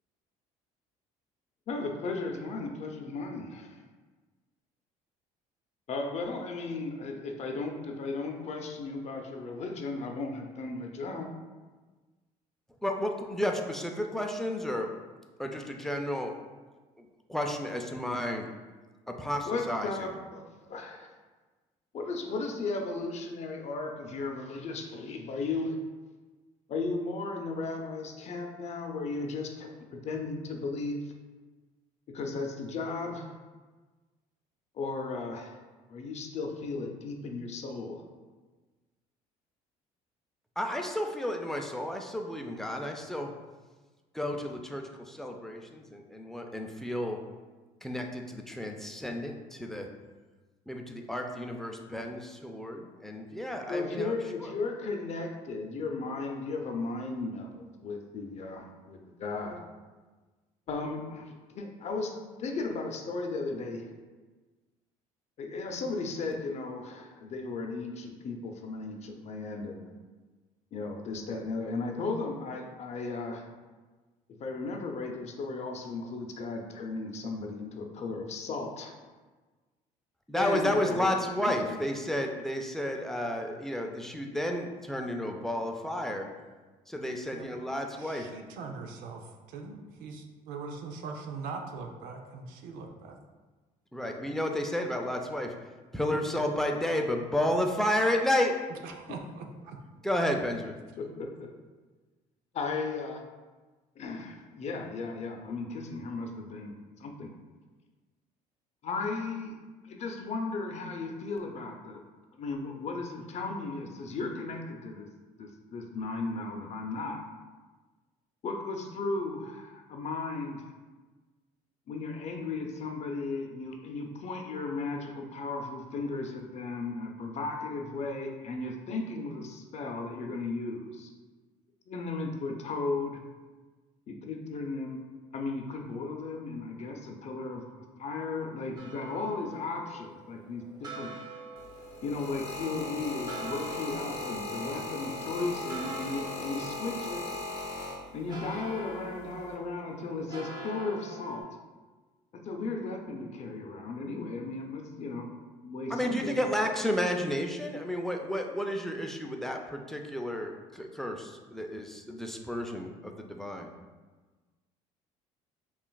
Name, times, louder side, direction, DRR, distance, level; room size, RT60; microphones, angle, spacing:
voice 1, 1.7-3.8 5.9-11.3 19.5-21.1 21.9-25.8 26.7-31.1 32.1-33.3 34.7-35.6 35.9-38.0 53.7-59.6 60.7-62.1 62.4-63.9 65.4-69.9 70.7-73.4 74.4-79.0 80.3-81.1 81.4-81.8 100.9-101.5 102.5-103.2 104.0-107.3 108.8-109.6 109.8-112.0 112.3-115.1 115.4-117.2 118.4-120.6 121.9-131.1 131.9-133.2 134.1-135.0 135.3-137.6 138.0-141.1 142.0-147.2 148.1-151.4 152.3-155.3 155.6-156.4, left 3 dB, 50° left, 3 dB, 0.6 m, -35 dB
voice 2, 12.8-14.9 15.4-16.3 17.3-18.5 19.2-19.9 40.6-43.3 44.1-47.2 47.8-49.9 50.7-54.2 80.3-86.3 86.9-88.3 93.9-95.5 95.9-98.5 100.0-100.8 155.9-163.7, left 1 dB, 5° left, 2 dB, 0.4 m, -32 dB
voice 3, 87.9-93.2 98.7-99.8, right 4 dB, 75° right, 3 dB, 0.5 m, -41 dB
sound 1, 138.8-151.4, right 2 dB, 30° right, 0.7 m, -45 dB
sound 2, 141.6-148.4 149.2-149.5, left 2 dB, 80° left, 0.9 m, -38 dB
5.6 x 2.4 x 2.3 m, 1.3 s
supercardioid pair, 90°, 15 cm